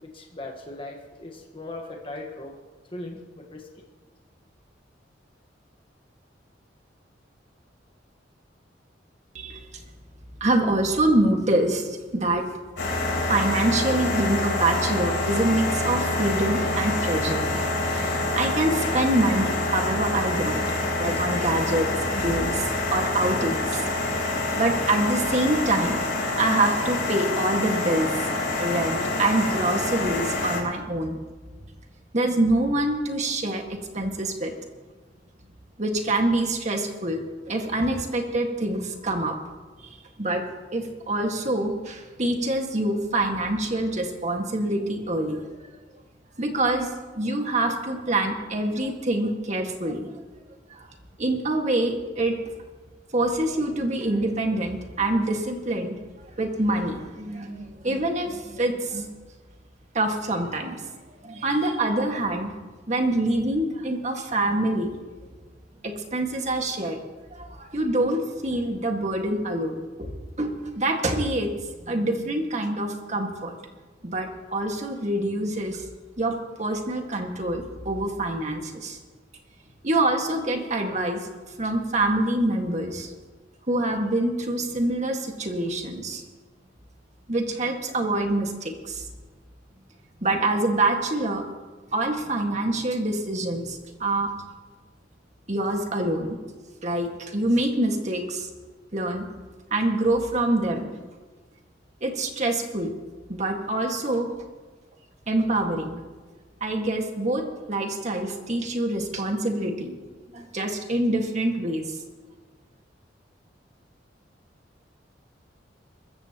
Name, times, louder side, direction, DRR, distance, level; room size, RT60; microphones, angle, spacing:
voice 1, 0.0-2.6 2.9-3.7, left 2 dB, 30° left, 1 dB, 1.4 m, -38 dB
voice 2, 10.4-12.5 13.3-17.7 18.0-21.9 22.1-23.8 24.6-26.0 26.4-28.1 28.6-31.2 32.1-34.6 35.8-39.3 39.8-40.4 40.7-45.6 46.4-50.1 50.7-50.9 51.2-52.4 53.1-56.0 56.4-59.1 59.9-60.8 61.2-62.5 62.9-64.9 65.8-67.0 67.3-71.5 71.8-73.5 74.0-75.8 76.2-79.0 79.8-81.3 81.6-83.1 83.7-86.2 87.3-89.0 90.2-91.5 91.9-94.3 95.5-96.4 96.8-98.5 98.9-99.2 99.7-100.9 102.0-102.9 103.3-104.3 105.3-106.0 106.6-107.4 107.7-109.9 110.3-111.9, right 1 dB, 40° right, 3 dB, 1.8 m, -25 dB
sound 1, 12.8-30.6, left 2 dB, 75° left, 3.9 m, -26 dB
23.5 x 14.5 x 3.0 m, 1.4 s
head